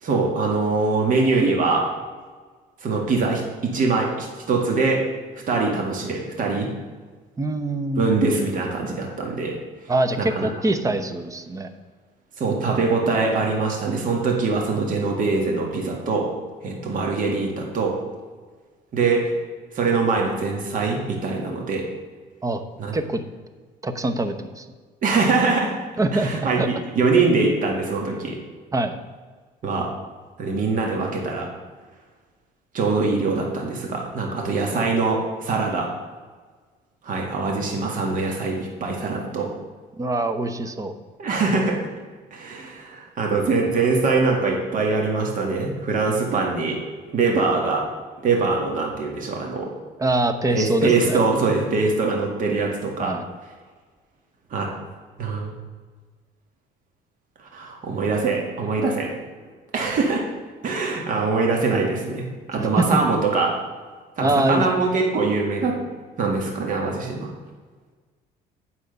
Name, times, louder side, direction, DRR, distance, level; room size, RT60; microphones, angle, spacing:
voice 1, 0.0-1.9 2.8-5.0 5.5-6.7 8.0-9.6 10.2-10.5 12.4-16.3 16.6-17.9 18.9-19.3 19.7-21.8 22.8-23.0 25.0-25.7 26.1-28.4 29.6-29.9 30.4-31.5 32.7-35.9 37.0-39.5 41.2-41.8 42.3-46.8 47.1-47.8 48.2-49.7 50.5-53.2 54.5-54.7 55.2-55.5 57.5-59.1 59.7-60.2 60.6-63.6 64.2-65.8 66.2-67.3, right 3 dB, 55° right, 0 dB, 2.0 m, -23 dB
voice 2, 7.4-8.2 9.9-11.7 22.4-22.6 22.9-23.2 23.8-24.7 26.0-26.7 28.7-29.0 40.0-40.9 50.0-51.2 53.0-53.2 62.6-63.0 64.2-64.6, right 2 dB, 20° right, 9 dB, 0.9 m, -24 dB
9.1 x 7.1 x 5.4 m, 1.5 s
cardioid pair, 110°, 17 cm